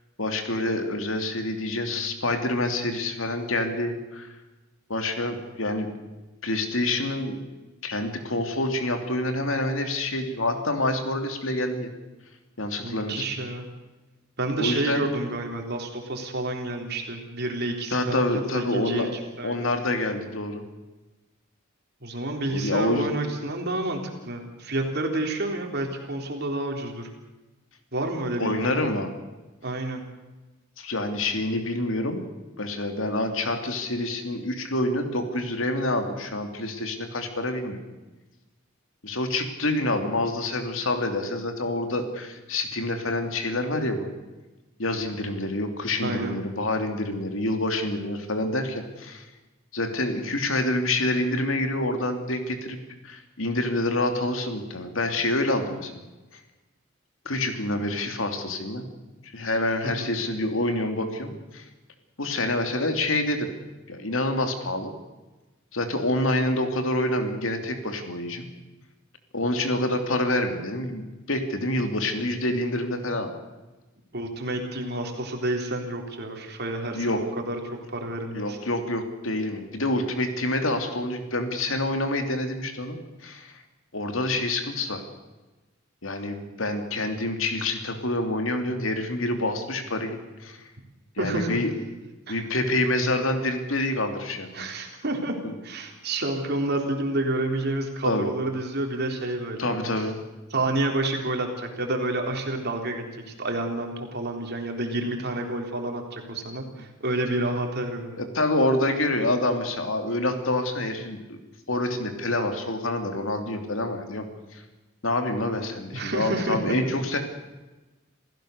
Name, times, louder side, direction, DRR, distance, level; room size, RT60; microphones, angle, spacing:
voice 1, 0.2-4.3 4.9-5.9 6.4-7.4 7.8-11.9 12.6-13.2 14.6-15.1 17.9-19.1 19.4-20.6 22.5-23.1 28.4-29.1 30.8-32.3 32.6-37.8 39.0-44.1 44.8-49.3 49.7-52.8 53.0-55.9 57.2-58.8 59.3-61.6 62.2-63.5 63.9-64.9 65.7-68.4 69.3-73.3 76.9-77.2 78.3-83.5 83.9-85.0 86.0-90.6 91.2-91.7 92.3-94.7 95.4-95.5 98.0-98.3 99.6-100.2 108.2-111.4 111.7-114.3 114.5-114.6 115.0-117.2, left 1 dB, 70° left, 6 dB, 2.9 m, -27 dB
voice 2, 12.8-13.7 14.4-19.1 19.4-19.7 22.0-27.1 27.9-28.8 29.6-30.0 46.0-46.4 59.8-60.1 74.1-77.6 77.9-78.6 91.2-91.6 92.3-92.4 94.5-100.1 100.5-108.2 115.9-116.8, right 2 dB, 55° right, 3 dB, 3.7 m, -29 dB
27.5 x 16.0 x 6.6 m, 1.1 s
head